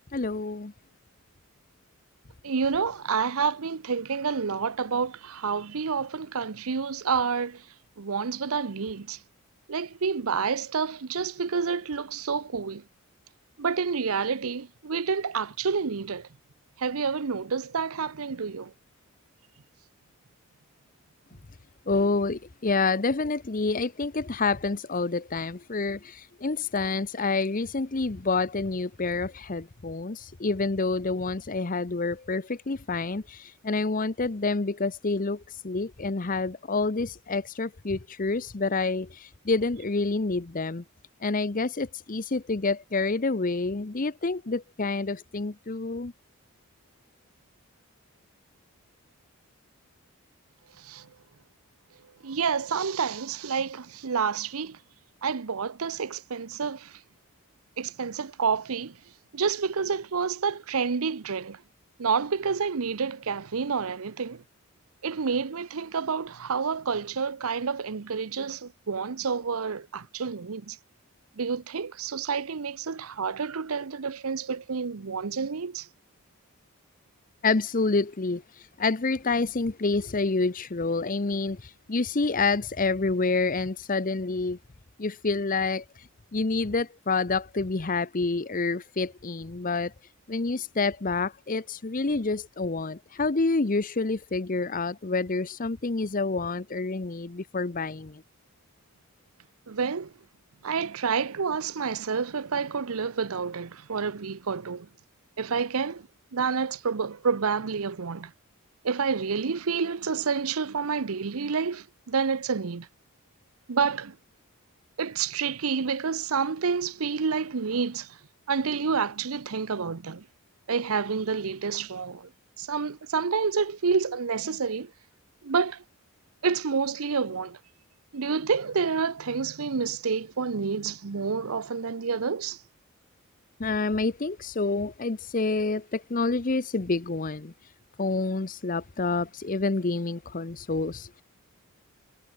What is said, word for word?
Hello. You know, I have been thinking a lot about how we often confuse our wants with our needs. Like, we buy stuff just because it looks so cool, but in reality, we didn't actually need it. Have you ever noticed that happening to you? Oh, yeah, definitely. I think it happens all the time. For instance, I recently bought a new pair of headphones, even though the ones I had were perfectly fine, and I wanted them because they look sleek and had all these extra features, but I didn't really need them. And I guess it's easy to get carried away. Do you think that kind of thing too? Yeah, sometimes, like last week, I bought this expensive expensive coffee just because it was the trendy drink, not because I needed caffeine or anything. It made me think about how our culture kind of encourages wants over actual needs. Do you think society makes it harder to tell the difference between wants and needs? Absolutely. Advertising plays a huge role. I mean, you see ads everywhere and suddenly you feel like you need that product to be happy or fit in. But when you step back, it's really just a want. How do you usually figure out whether something is a want or a need before buying it? Well, I tried to ask myself if I could live without it for a week or two. If I can, then it's prob- probably a want. If I really feel it's essential for my daily life, then it's a need. But it's tricky because some things feel like needs until you actually think about them. Like having the latest phone. Some sometimes it feels unnecessary, but it's mostly a want. Do you think there are things we mistake for needs more often than the others? Um, I think so. I'd say technology is a big one. Phones, laptops, even gaming consoles.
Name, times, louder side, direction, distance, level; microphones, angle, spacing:
voice 1, 0.1-0.7 21.9-40.8 41.2-46.1 77.4-84.6 85.0-89.9 90.3-98.2 133.6-137.5 138.0-141.2, left 3 dB, 40° left, 0.8 m, -28 dB
voice 2, 2.4-7.6 8.0-9.2 9.7-12.8 13.6-16.3 16.8-18.7 50.8-51.1 52.2-54.8 55.2-56.9 57.8-59.0 59.3-61.6 62.0-64.4 65.0-70.8 71.4-75.9 99.7-100.1 100.6-104.9 105.4-106.1 106.3-108.3 108.8-112.9 113.7-114.2 115.0-118.1 118.5-120.2 120.7-122.3 122.6-124.9 125.4-125.8 126.4-127.6 128.1-132.6, right 5 dB, 70° right, 0.7 m, -29 dB
head